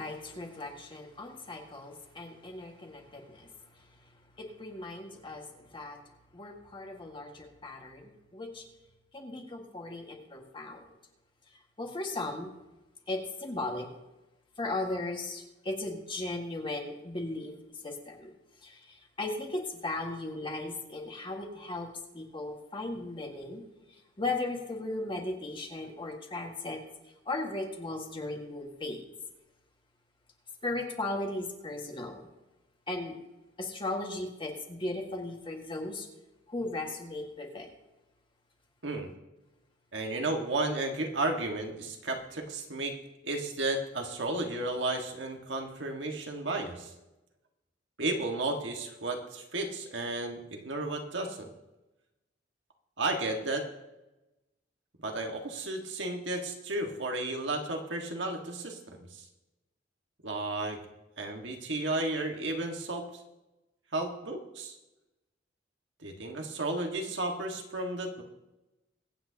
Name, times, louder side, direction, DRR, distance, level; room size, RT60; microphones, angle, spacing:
voice 1, 0.0-3.9 4.4-6.0 6.3-8.6 9.1-10.9 11.8-12.5 13.1-13.9 14.6-17.5 17.8-18.3 18.6-23.6 24.2-26.8 27.2-29.0 30.6-32.3 32.9-33.2 33.6-36.1 36.5-37.7, left 2 dB, 30° left, 2 dB, 1.7 m, -37 dB
voice 2, 39.9-43.0 43.2-46.9 48.0-51.5 53.0-53.7 55.0-59.2 60.2-60.8 61.2-63.2 63.9-64.8 66.0-68.2, right 2 dB, 75° right, 2 dB, 1.7 m, -33 dB
23.0 x 8.9 x 2.9 m, 0.99 s
head